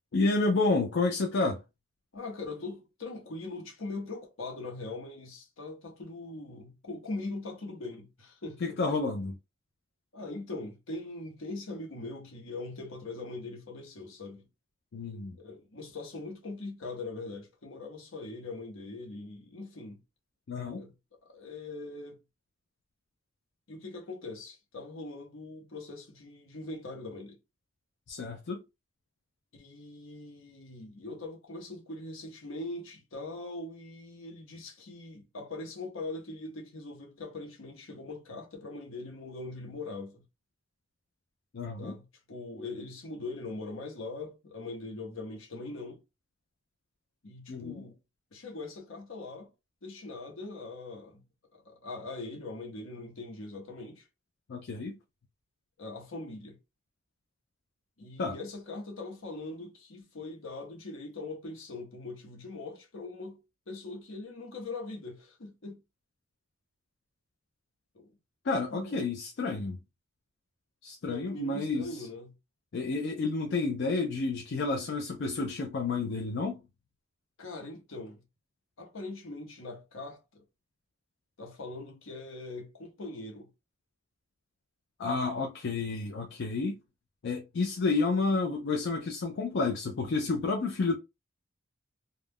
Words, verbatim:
E aí, meu bom, como é que você tá? Ah, cara, eu tô tranquilo, tipo, meio preocupado na real, mas tá, tá tudo. co- Comigo tá tudo bem. O que que tá rolando? Ah, então, tem, tem esse amigo meu que há um tempo atrás a mãe dele faleceu, sabe? Hum. É uma situação muito complicada, na verdade, porque morava só ele, a mãe dele, enfim. Não. É, E o que que acontece? Tava rolando o processo de, de inventário da mãe dele. Certo? E eu tava conversando com ele recentemente e tal, e ele disse que apareceu uma parada que ele ia ter que resolver, porque aparentemente chegou uma carta pra mãe dele no lugar onde ele morava, Não. tá? Tipo, ele, ele se mudou, ele não mora mais lá, a mãe dele, obviamente, também não. E, Uhum. tipo, chegou essa carta lá, destinada a, a, a ele, ou a mãe dele, não entendi exatamente, Ok. a, a família. E Tá. essa carta estava falando que foi dado direito a uma pensão por motivo de morte para uma pessoa que ele nunca viu na vida. Cara, ok, estranho. No Estranho, mínimo estranho, mas né? e- e- ele não tem ideia de, de que relação essa pessoa tinha com a mãe dele, não? Cara, então, aparentemente na carta tá falando que é companheiro. Ah, ok, ok. É, isso daí é uma, vai ser uma questão complexa, porque se o próprio filho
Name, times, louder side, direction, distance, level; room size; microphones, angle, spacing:
voice 1, 0.1-1.6 8.6-9.4 14.9-15.4 20.5-20.8 28.1-28.6 41.5-42.0 47.5-47.8 54.5-55.0 58.2-58.4 68.4-69.8 70.8-71.9 72.7-76.6 85.0-86.8 87.2-90.9, left 3 dB, 55° left, 0.4 m, -30 dB
voice 2, 2.1-8.8 10.1-14.4 15.4-20.0 20.7-20.9 21.2-22.2 23.7-27.4 29.5-40.2 41.8-46.0 47.2-48.0 48.3-49.5 49.8-51.2 51.5-54.1 55.8-56.6 58.0-63.4 63.7-65.8 67.9-68.1 68.7-69.1 71.1-72.3 77.4-78.2 78.8-80.4 81.4-83.5, left 2 dB, 70° left, 0.8 m, -41 dB
2.3 x 2.1 x 3.4 m
head